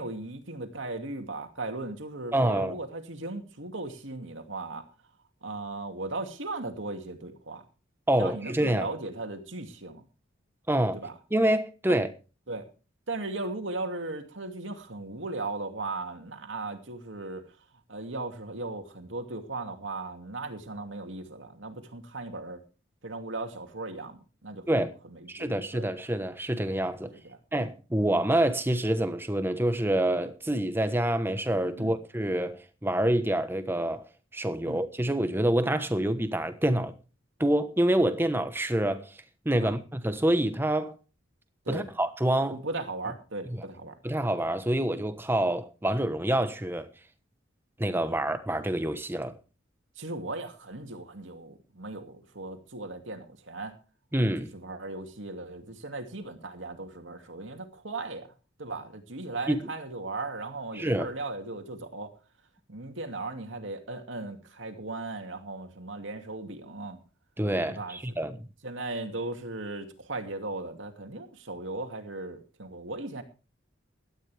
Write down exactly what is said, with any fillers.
有一定的概率吧，概论就是说，如啊，果它剧情足够吸引你的话，啊、我倒希望它多一些对话，这样哦，你能更了是这样。解它的剧情，对嗯，吧？因为对，对。但是要如果要是它的剧情很无聊的话，那就是呃，要是要有很多对话的话，那就相当没有意思了，那不成看一本儿非常无聊的小说一样吗？那就很对，很没趣。是的，是的，是的，是这个样子。是这样。哎，我嘛，其实怎么说呢，就是自己在家没事儿多嗯去玩儿一点儿这个手游。嗯其实我觉得我打手游比打电脑多，因为我电脑是那个 嗯，Mac，所以它不太对，好装，不不太好玩儿，对，不太好玩儿。不太好玩儿，所以我就靠王者荣耀去那个玩儿玩儿这个游戏了。其实我也很久很久没有说坐在电脑前就嗯，是玩儿游戏了。这现在基本大家都是玩儿手游，因为它快呀，对吧？它举起来一开开就玩儿，然后有事儿是，撂下就就走。你电脑儿你还得摁摁开关，然后什么连手柄，对对，吧？是的。现在都是快节奏的，但肯定手游还是挺火。我以前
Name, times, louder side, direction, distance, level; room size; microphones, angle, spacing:
voice 1, 0.0-4.9 5.4-7.6 8.2-10.0 10.9-11.1 11.9-12.0 12.5-12.7 13.1-17.4 17.9-22.6 23.0-25.9 27.0-27.4 28.0-28.1 31.8-32.0 34.6-34.8 39.6-39.8 41.6-41.9 42.5-44.0 50.0-53.8 54.5-58.3 58.6-62.1 62.7-67.0 67.7-68.0 68.6-73.2, right 2 dB, 70° right, 2.5 m, -37 dB
voice 2, 2.3-2.8 8.1-8.9 10.7-11.0 11.3-12.1 24.7-24.9 25.3-27.1 27.5-34.0 34.3-36.9 37.4-39.1 39.4-41.0 41.7-42.6 43.5-43.6 44.0-46.9 47.8-49.4 54.1-54.5 59.5-59.6 60.7-61.1 67.4-68.5, right 1 dB, 10° right, 1.2 m, -27 dB
17.0 x 12.5 x 3.5 m
head